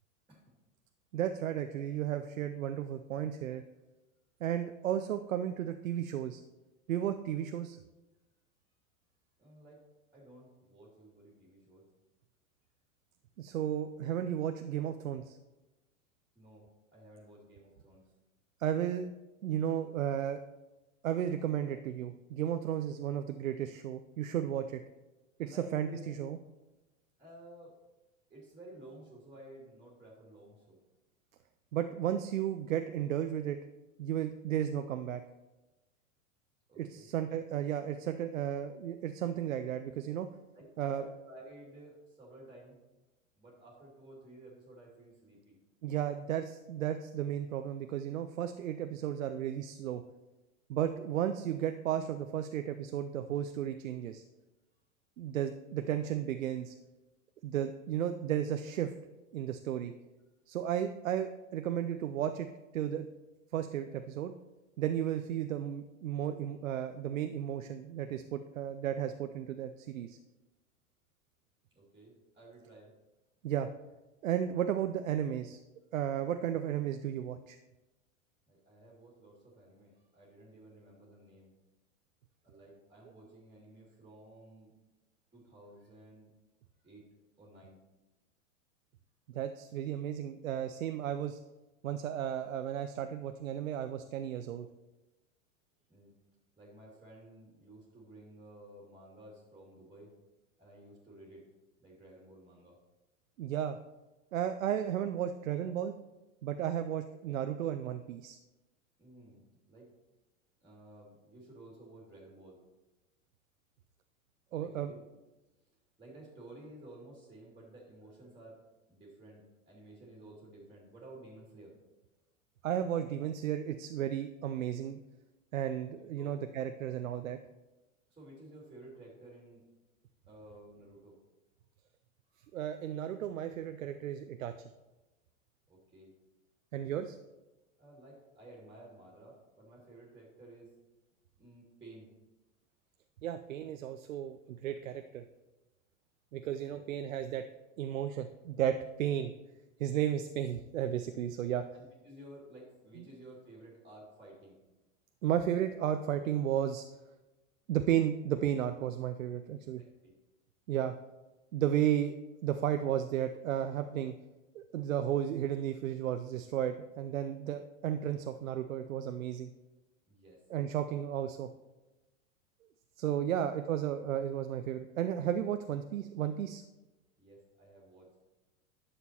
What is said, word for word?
That's right, actually. You have shared wonderful points here. And also coming to the T V shows. Do you watch T V shows? Uh, like I don't watch usually T V shows. So, haven't you watched Game of Thrones? No, I haven't watched Game of Thrones. I will, you know, uh, I will recommend it to you. Game of Thrones is one of the greatest show. You should watch it. It's a Like, fantasy show. uh, it's very long show, so I not prefer long show. But once you get indulged with it, you will. There is no comeback. It's Okay. something. Uh, yeah, it's certain. Uh, it's something like that because you know. Like I have Uh, tried uh, several times, but after two or three episode, I feel sleepy. yeah, that's that's the main problem because you know first eight episodes are really slow, but once you get past of the first eight episode, the whole story changes. the the tension begins. The you know there is a shift in the story. So i i recommend you to watch it till the first episode. Then you will feel the m- more em- uh, the main emotion that is put uh, that has put into that series. Okay, I will try. Yeah. And what about the animes? Uh, what kind of animes do you watch? Like I have watched lots of anime. I didn't even remember the name. Uh, Like I'm watching anime from two thousand eight or nine. That's very amazing. Uh, same, I was once uh, uh, when I started watching anime, I was ten years old. Mm. Like my friend used to bring uh, mangas from Dubai, and I used to read it, like Dragon Ball manga. Yeah, uh, I haven't watched Dragon Ball, but I have watched Naruto and One Piece. Mm. Like uh, you should also watch Dragon Ball. Oh, Like uh, it, like the story is almost same, but the emotions are different. Animation is also different. What about Demon Slayer? I have watched Demon Slayer. It's very amazing, and you know So, the characters and all that. so which is your favorite character in uh, Naruto? Uh, in Naruto, my favorite character is Itachi, Okay. and yours? Uh, like I admire Madara, but my favorite character is mm, Pain. Yeah, Pain is also a great character because you know Pain has that emotion, that pain. His name is Pain, uh, basically. So yeah, And which is your like which is your favorite arc fighting? my favorite art fighting was the Pain. The Pain art was my favorite actually. Like Pain. Yeah, the way the fight was there uh, happening, the whole hidden leaf village was destroyed, and then the entrance of Naruto. It was amazing Yes. and shocking also. So yeah, it was a uh, it was my favorite. And have you watched One Piece? One Piece? Yes, I have watched.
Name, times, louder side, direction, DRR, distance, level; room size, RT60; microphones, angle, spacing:
voice 1, 1.1-3.6 4.4-6.4 6.9-7.8 13.4-15.4 18.6-19.1 19.4-20.4 21.0-24.8 25.4-26.4 31.7-33.6 34.0-35.2 36.8-40.3 40.8-41.0 45.8-50.0 50.7-54.2 55.2-56.7 57.4-58.9 59.3-59.9 60.5-62.5 62.7-63.1 63.5-64.3 64.8-70.2 73.4-73.7 74.2-75.6 75.9-77.6 89.3-91.4 91.8-94.7 103.4-103.8 104.3-105.9 106.4-108.4 114.5-114.9 122.6-125.0 125.5-127.4 132.5-134.5 136.7-137.2 143.2-145.2 146.3-147.4 147.8-149.3 149.8-151.6 155.2-156.8 157.7-159.8 160.7-160.9 161.5-162.1 162.4-164.1 164.5-169.5 170.5-171.5 173.0-176.6, right 10 dB, 80° right, 8 dB, 0.6 m, -34 dB
voice 2, 9.4-9.8 10.1-11.8 16.3-18.0 25.4-26.3 27.2-27.8 28.3-30.8 36.7-37.4 40.5-42.8 43.4-45.6 71.7-72.9 78.5-81.5 82.4-84.7 85.3-86.3 86.8-87.1 87.4-87.8 95.9-96.1 96.6-100.1 100.6-101.5 101.8-102.8 109.0-109.9 110.6-112.6 114.5-115.2 116.0-118.6 118.9-121.8 125.8-125.9 126.2-126.3 128.1-129.6 130.3-131.2 132.3-132.4 135.7-136.1 137.8-140.7 141.4-142.1 146.6-146.8 151.7-154.6 159.8-160.1 170.1-170.4 173.2-173.5 177.2-178.1, right 1 dB, 15° right, -3 dB, 2.4 m, -54 dB
11.5 x 6.8 x 2.9 m, 1.1 s
hypercardioid pair, 95°, 40 cm